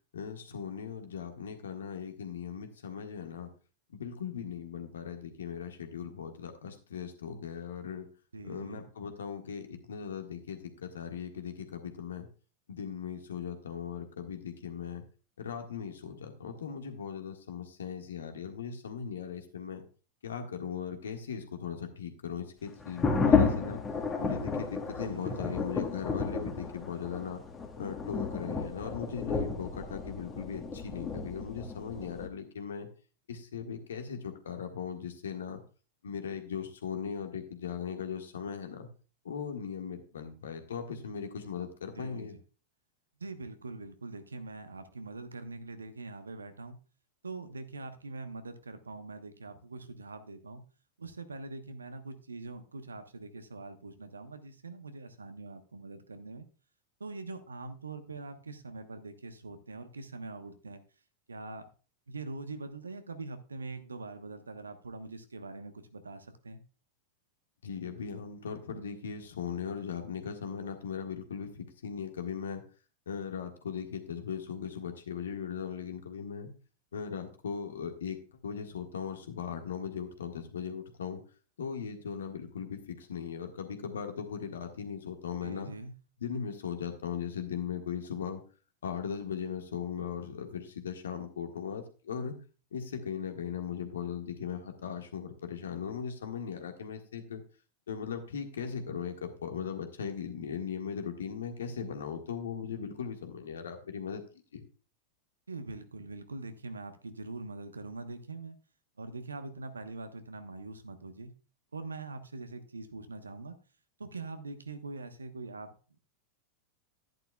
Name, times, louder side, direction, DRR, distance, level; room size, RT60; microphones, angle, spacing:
voice 1, 0.1-3.5 3.9-8.1 8.4-12.3 12.7-15.0 15.4-19.8 20.2-23.8 24.2-27.4 27.8-32.9 33.3-35.6 36.0-38.9 39.2-42.3 67.6-72.6 73.0-76.5 76.9-78.2 78.4-81.2 81.6-85.7 86.2-88.4 88.8-92.3 92.7-97.4 97.9-104.2 104.5-104.6, left 7 dB, 65° left, 5 dB, 1.6 m, -38 dB
voice 2, 8.3-8.8 25.0-25.6 41.9-42.3 43.2-46.8 47.2-50.6 51.0-56.4 57.0-60.8 61.3-61.7 62.1-66.6 85.4-85.9 105.5-108.6 109.0-111.3 111.7-113.6 114.0-115.7, right 3 dB, 75° right, 9 dB, 1.1 m, -43 dB
sound 1, 22.8-32.3, left 5 dB, 20° left, 1.6 m, -32 dB
11.5 x 10.5 x 2.3 m, 0.36 s
figure-of-eight pair, 90°, 0 cm